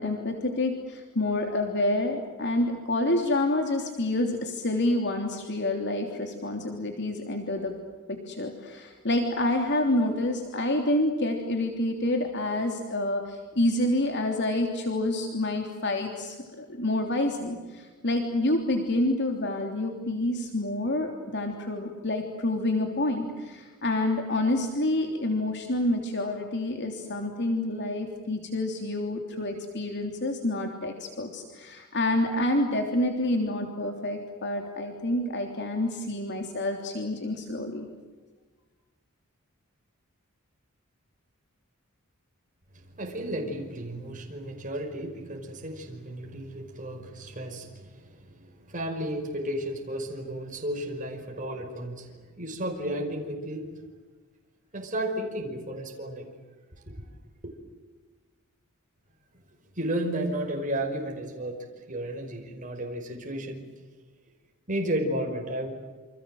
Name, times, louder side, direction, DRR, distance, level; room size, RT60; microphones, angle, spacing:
voice 1, 0.0-7.8 8.1-37.9, left 1 dB, 55° left, 3 dB, 3.2 m, -28 dB
voice 2, 42.7-53.7 54.7-56.3 59.8-63.6 64.7-65.7, right 1 dB, 35° right, 2 dB, 5.4 m, -33 dB
28.0 x 27.0 x 7.8 m, 1.4 s
head